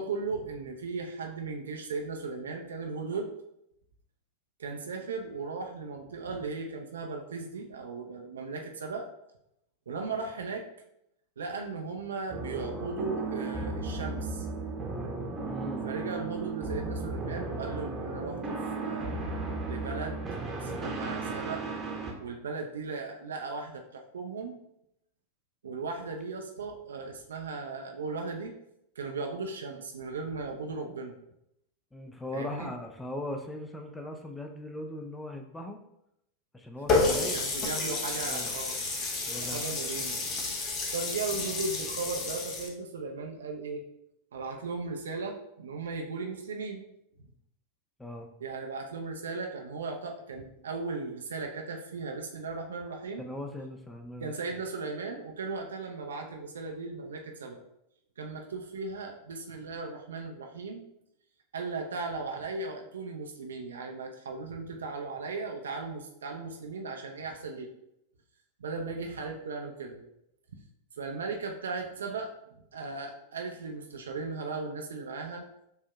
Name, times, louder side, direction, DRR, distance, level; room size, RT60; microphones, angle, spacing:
voice 1, 0.0-3.3 4.6-9.1 9.9-10.6 11.4-14.5 14.8-14.9 15.8-19.2 19.6-20.2 20.6-21.7 22.2-24.6 25.6-28.5 29.0-31.1 32.3-32.7 37.0-38.8 39.4-40.2 40.9-43.8 44.3-46.8 48.4-53.2 54.2-57.6 58.2-60.8 61.5-67.7 68.6-70.0 70.5-70.6 71.0-72.3 72.7-75.4, right 4 dB, 65° right, 2 dB, 0.5 m, -37 dB
sound 1, 12.3-22.1, right 3 dB, 15° right, 0.9 m, -35 dB
voice 2, 15.4-15.9 31.9-35.8 36.5-38.0 38.2-38.5 39.3-39.6 48.0-48.3 53.2-54.3, left 1 dB, 5° left, 3 dB, 0.5 m, -39 dB
Water tap faucet, 36.9-42.7, left 3 dB, 30° left, 0.8 m, -30 dB
6.7 x 2.7 x 2.2 m, 0.80 s
figure-of-eight pair, 90°, 0 cm